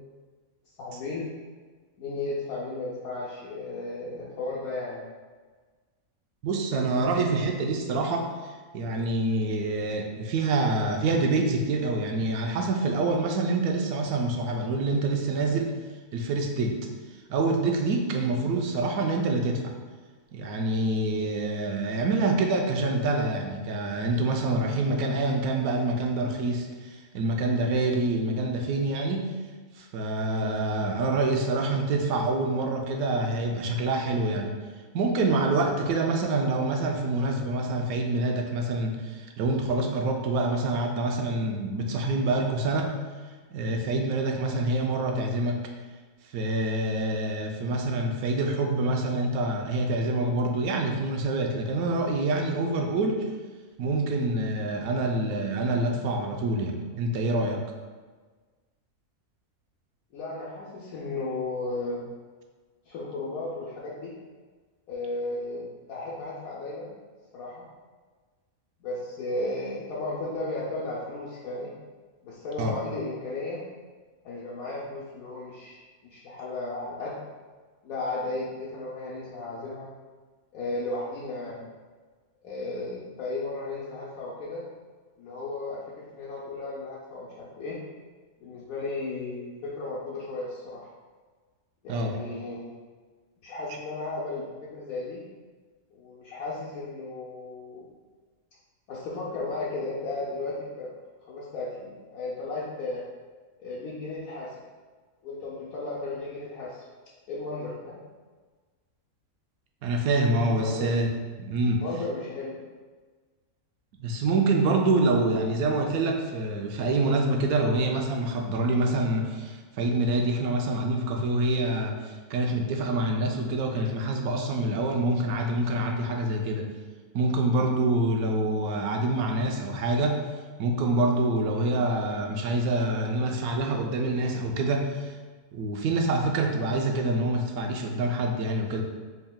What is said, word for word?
صعبين. مين يدفع مين ما يدفعش آه، الحوار ده يعني. بص انا رايي في الحته دي الصراحه، يعني فيها فيها ديبيتس كتير قوي، يعني على حسب. في الاول مثلا انت لسه مثلا مصاحب، هنقول ان انت لسه نازل الفيرست ديت، اول ديت ليك، المفروض الصراحه ان انت اللي تدفع. يعني آه، اعملها كده كشنتلة، يعني ك... انتوا مثلا رايحين مكان ايا كان بقى، المكان ده رخيص، المكان ده غالي، المكان ده فين يعني. فانا رأيي الصراحة انت تدفع اول مرة كده، هيبقى شكلها حلو يعني. ممكن مع الوقت كده مثلا، لو مثلا في مناسبة مثلا في عيد ميلادك مثلا، لو انتوا خلاص قربتوا بقى، مثلا عدى مثلا متصاحبين بقالكوا سنة، آه، في عيد ميلادك مثلا هي مرة تعزمك، في في مثلا في عيد الحب مثلا انت هي تعزمك برضو، يعني في مناسبات. لكن انا رأيي يعني اوفر اول ممكن آه، انا ال- انا اللي ادفع على طول. يعني انت ايه رأيك؟ لا انا حاسس انه آه، في الخروجات والحاجات دي آه، احب ادفع دايما الصراحه. بس آه، طبعا كل ده بيعتمد على الفلوس يعني. بس انا لو اه. عندي الامكانيه، يعني لو معايا فلوس اللي هو مش مش لحاجه على القد، لا عادي اي ديت انا وهي ننزل هعزمها آه، لوحدينا يعني. آه، في اي مره هننزل هدفع وكده. اللي هو بقى فكره ان هي تقعد تقول انا اللي هدفع ومش عارف ايه، بالنسبه لي فكره مرفوضه شويه الصراحه اه. يعني. مش حاسس ان انا هقبل بفكره زي دي. ومش حاسس انه، بس تفكر معايا كده، انت قاعد دلوقتي، انت خلصت اكل آه، طلعت آه، مية جنيه تتحاسب، وانت قمت مطلع تمانين جنيه تتحاسب. ايه المنظر ده؟ انا فاهم اه، بس منظر مم. منظر مش حلو. بس ممكن برضو لو يعني زي ما قلت لك، في في اي مناسبه كده، لو هي مثلا محضره لي مثلا في عيد ميلادي، احنا مثلا قاعدين في كافيه وهي كانت متفقه مع الناس وكده، وكانت محاسبه اصلا من الاول، ممكن عادي، ممكن اعدي حاجه زي كده. ممكن برضو لو قاعدين مع ناس او حاجه، ممكن برضو لو هي مش عايزه ان انا ادفع لها قدام الناس او كده. وفي ناس على فكره بتبقى عايزه كده، ان هو ما تدفعليش قدام حد يعني وكده.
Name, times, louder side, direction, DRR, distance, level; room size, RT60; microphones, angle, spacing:
voice 1, 0.8-1.3 2.0-5.0 60.1-62.0 62.9-64.1 64.9-66.9 67.3-67.7 68.8-71.7 72.2-73.7 74.2-75.8 76.1-77.1 77.8-79.9 80.5-81.6 82.4-84.6 85.2-87.8 88.4-90.9 91.8-92.7 93.4-95.2 95.9-97.9 98.9-100.9 101.3-103.0 103.6-104.5 105.2-106.8 107.3-108.0 110.6-110.9 111.7-112.6, left 2 dB, 75° left, -7 dB, 1.1 m, -34 dB
voice 2, 6.4-8.3 8.7-15.7 16.1-16.8 17.3-19.7 20.3-29.3 29.8-34.5 34.9-43.0 43.5-45.6 46.3-53.2 53.8-57.6 72.6-72.8 91.9-92.2 109.8-111.1 111.4-111.8 114.0-126.7 127.1-130.3 130.6-135.1 135.5-138.8, right 2 dB, 80° right, 2 dB, 1.1 m, -26 dB
4.2 x 3.6 x 2.2 m, 1.4 s
omnidirectional pair, 1.5 m